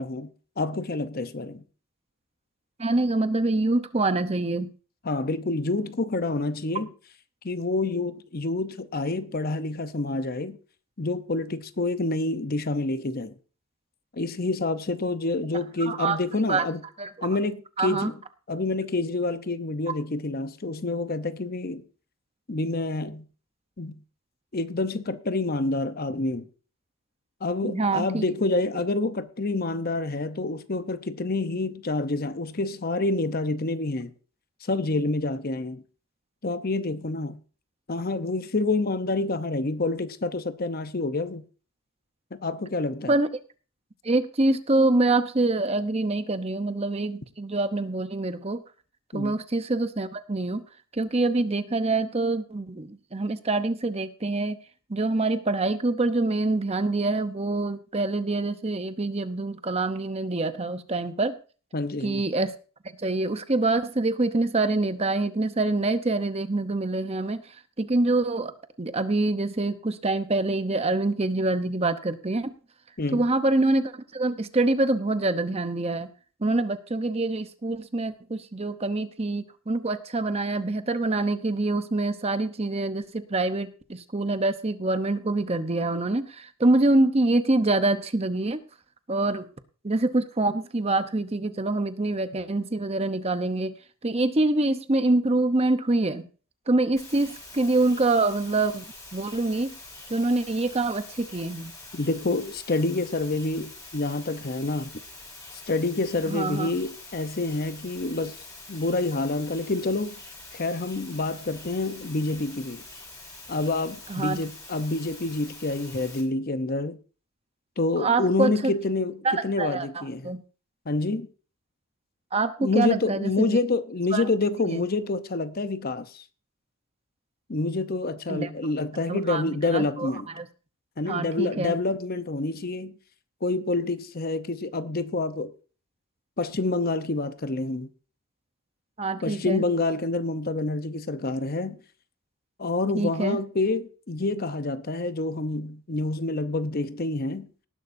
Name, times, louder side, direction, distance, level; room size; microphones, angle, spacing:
voice 1, 0.0-1.6 5.0-6.9 7.4-10.6 11.0-13.3 14.1-16.8 17.2-18.2 18.5-21.8 22.5-23.3 23.8-24.0 24.5-26.4 27.4-34.1 34.6-35.8 36.4-37.4 37.9-41.4 42.3-43.1 49.1-49.4 61.7-62.2 73.0-73.3 101.9-104.9 105.5-108.4 108.7-110.2 110.5-112.8 113.5-117.0 117.8-120.3 120.9-121.3 122.6-126.2 127.5-130.3 131.0-133.0 133.4-135.5 136.4-137.9 139.2-141.8 142.6-147.5, left 2 dB, 45° left, 0.8 m, -27 dB
voice 2, 2.8-4.7 15.9-16.2 16.5-16.7 17.0-17.3 17.8-18.1 27.6-28.2 43.1-43.3 44.0-48.6 49.1-50.6 50.9-54.6 54.9-61.4 62.0-62.5 63.0-67.4 67.8-68.5 68.8-72.5 73.1-76.1 76.4-88.6 89.1-89.5 89.8-93.7 94.0-96.3 96.7-99.7 100.1-101.7 106.3-106.7 114.1-114.4 118.0-118.7 119.2-120.4 122.3-123.6 124.1-124.2 124.7-124.9 128.3-128.5 129.1-130.1 130.4-130.5 131.1-131.7 139.0-139.6 142.9-143.4, right 2 dB, 30° right, 0.8 m, -25 dB
sound 1, 97.0-116.2, left 2 dB, 15° left, 4.4 m, -45 dB
18.5 x 11.0 x 2.7 m
head